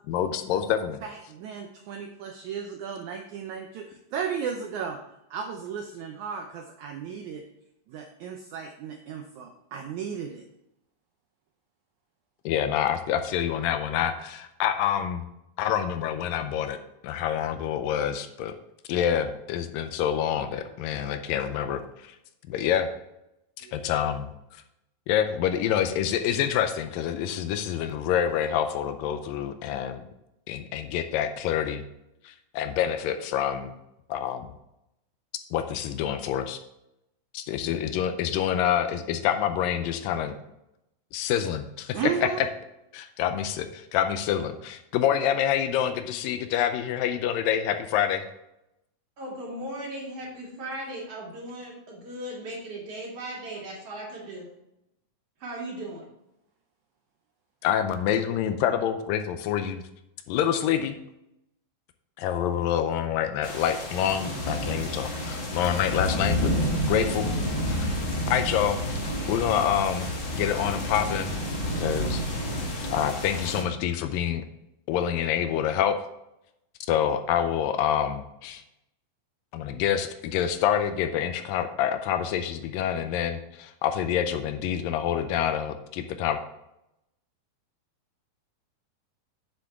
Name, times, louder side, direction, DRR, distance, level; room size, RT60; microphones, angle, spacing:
voice 1, 0.1-1.0 12.5-15.2 15.6-16.8 17.0-18.5 18.9-22.2 22.5-22.9 23.6-24.6 25.1-30.1 30.5-31.8 32.2-33.7 34.1-34.5 35.5-36.6 37.3-40.3 41.1-42.0 42.4-42.5 42.9-48.2 57.6-59.8 60.3-61.0 62.2-67.3 67.7-67.9 68.3-68.8 69.3-71.4 71.8-72.2 72.9-74.5 74.9-76.0 76.9-78.6 79.5-86.4, left 9 dB, 80° left, 8 dB, 2.3 m, -27 dB
voice 2, 1.0-5.0 5.3-7.4 7.9-10.4 23.6-23.9 41.9-42.4, right 7 dB, 75° right, 4 dB, 1.8 m, -34 dB
voice 3, 49.2-54.5 55.4-56.0, right 1 dB, 45° right, -3 dB, 3.1 m, -37 dB
sound 1, 63.4-73.6, equal, 50° left, 1.6 m, -29 dB
9.3 x 7.6 x 3.6 m, 0.85 s
omnidirectional pair, 4.1 m